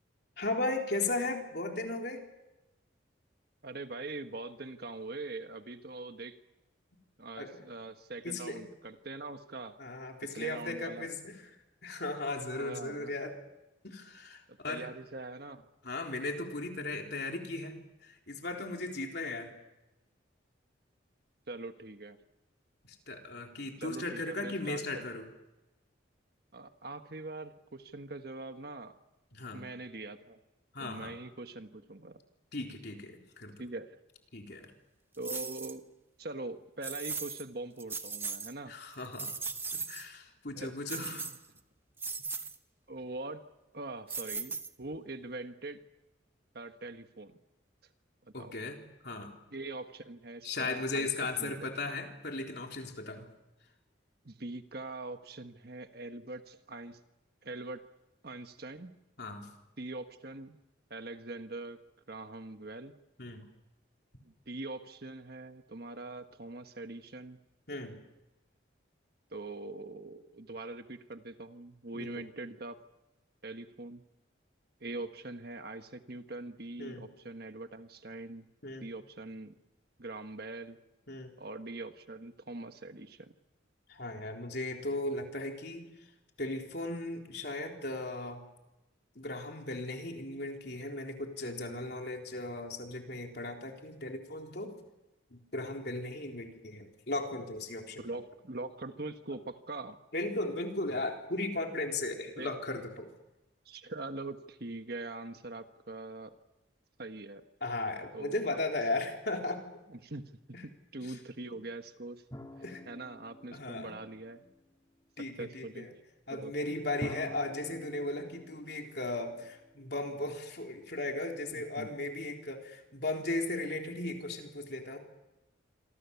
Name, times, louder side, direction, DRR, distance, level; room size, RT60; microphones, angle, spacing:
voice 1, 0.4-2.2 7.4-7.6 8.2-8.6 9.8-11.4 11.8-13.4 13.8-14.9 15.8-17.8 18.0-19.6 22.8-25.3 29.3-29.6 30.7-31.2 32.5-33.5 34.3-34.7 38.7-39.4 39.9-41.3 48.3-49.3 50.4-53.3 59.2-59.5 63.2-63.4 67.7-67.9 71.9-72.1 76.8-77.1 78.6-78.8 81.1-81.3 83.9-85.9 86.4-88.4 89.2-94.8 95.3-98.1 100.1-103.1 107.6-109.6 110.5-110.6 111.0-111.1 112.6-112.8 113.5-114.0 115.2-115.9 116.3-125.0, left 2 dB, 55° left, 2 dB, 3.9 m, -36 dB
voice 2, 3.6-6.4 7.2-9.8 10.2-11.1 12.6-13.1 14.5-15.6 21.5-22.2 23.8-25.0 26.5-28.9 29.5-30.4 30.8-32.2 33.6-34.0 35.2-35.9 36.2-38.7 40.5-41.2 42.9-43.4 43.7-45.8 46.5-47.4 48.4-48.5 49.5-51.1 51.4-51.7 54.2-57.0 57.4-57.8 58.2-58.9 59.8-60.6 60.9-61.8 62.1-62.9 64.2-67.4 69.3-72.8 73.4-74.0 74.8-78.5 78.8-79.5 80.0-80.8 81.4-83.3 98.0-100.0 102.3-102.5 103.6-106.3 107.0-107.4 108.1-108.6 109.9-110.2 110.6-112.2 112.9-114.4 115.4-115.9 116.3-116.5 117.3-117.4 121.5-121.9, right 2 dB, 50° right, 8 dB, 1.4 m, -43 dB
sound 1, 35.2-35.8 36.8-37.4 37.8-38.5 38.9-40.1 40.9-41.6 42.0-42.6 44.1-44.9, right 4 dB, 10° right, 0.9 m, -38 dB
sound 2, 112.3-114.6 117.0-119.9, left 1 dB, 20° left, 2.0 m, -48 dB
27.0 x 25.0 x 7.1 m, 0.99 s
head